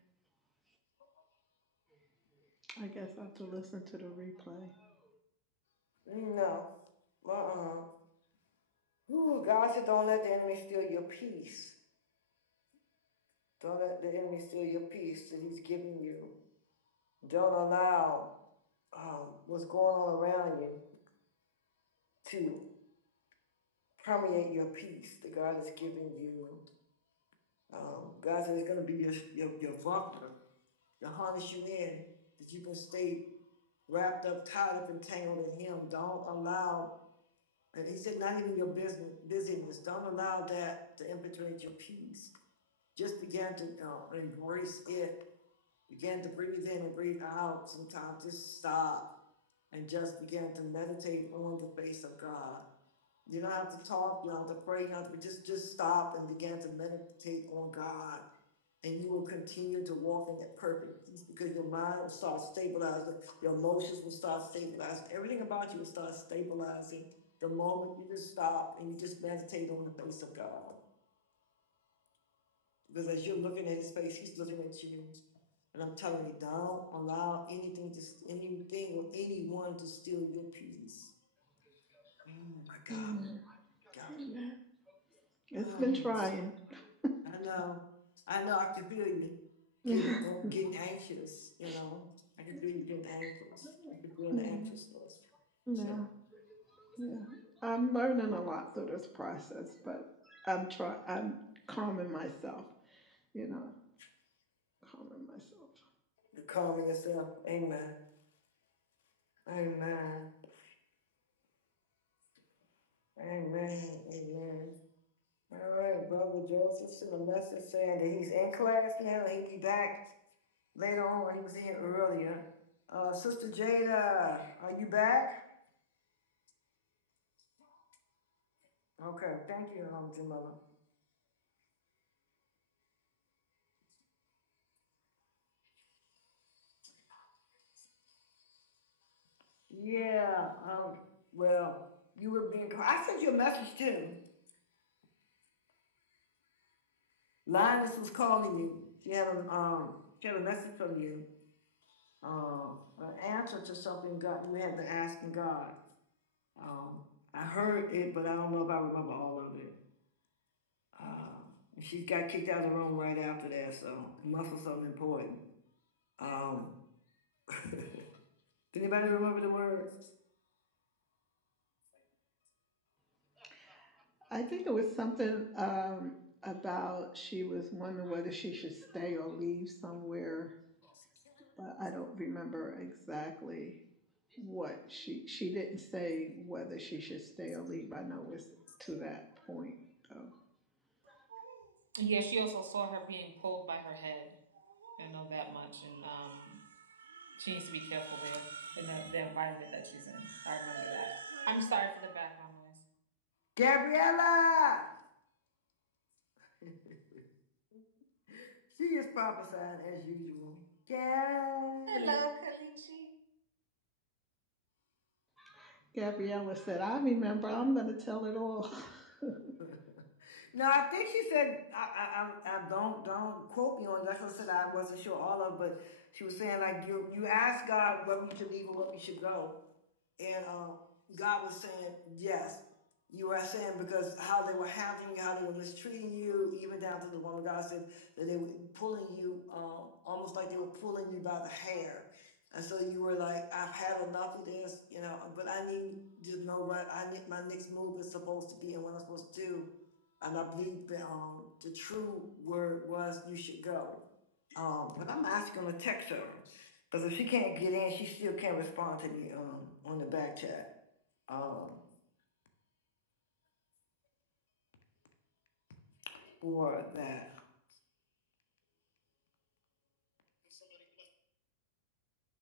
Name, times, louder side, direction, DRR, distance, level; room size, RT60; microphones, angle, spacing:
voice 1, 2.8-4.9 81.9-82.0 82.9-83.6 83.9-84.6 85.5-87.1 89.8-90.5 91.6-91.8 92.5-92.6 93.2-93.3 93.6-94.0 94.3-94.7 95.7-101.3 101.7-103.1 103.3-103.7 104.8-105.7 173.4-173.9 174.3-176.1 176.4-180.5 180.8-180.9 181.6-183.8 184.3-188.4 188.8-189.7 190.1-190.3 191.1-191.2 215.4-219.5, equal, 5° right, 1 dB, 1.3 m, -39 dB
voice 2, 6.1-6.7 7.2-7.9 9.1-11.7 13.6-16.3 17.2-18.3 18.9-20.8 22.2-22.6 24.0-26.6 27.7-30.3 31.0-32.1 32.4-33.2 33.9-36.9 37.7-42.3 43.0-45.1 45.9-49.0 49.7-52.6 53.3-58.2 58.8-67.1 67.4-70.7 72.9-75.1 75.7-81.1 82.3-83.1 83.9-84.1 85.5-85.8 87.3-87.8 88.3-89.3 89.9-92.1 92.4-93.6 94.2-94.6 94.9-95.2 95.8-96.0 106.3-108.0 109.5-110.3 110.5-110.7 113.2-114.7 115.5-119.9 120.7-122.4 122.9-125.4 129.0-130.6 137.1-137.2 139.7-141.0 141.3-141.7 142.2-144.2 147.5-149.9 150.2-151.2 152.2-155.7 156.6-157.0 157.3-159.7 160.9-161.5 161.8-165.4 166.2-166.7 167.5-168.1 168.7-169.9 187.7-187.8 188.1-188.2 203.6-204.9 206.6-207.2 208.3-208.5 208.8-212.2 219.6-219.8 220.2-229.6 230.2-230.8 231.1-232.6 233.1-249.7 250.2-254.0 254.5-260.7 261.3-261.8 266.1-267.4 270.5-270.6 271.0-271.1, left 5 dB, 65° left, 7 dB, 1.4 m, -36 dB
voice 3, 191.3-194.3 194.7-202.7 211.9-213.1, right 5 dB, 75° right, 7 dB, 1.2 m, -38 dB
10.5 x 6.4 x 5.9 m, 0.74 s
figure-of-eight pair, 90°, 0 cm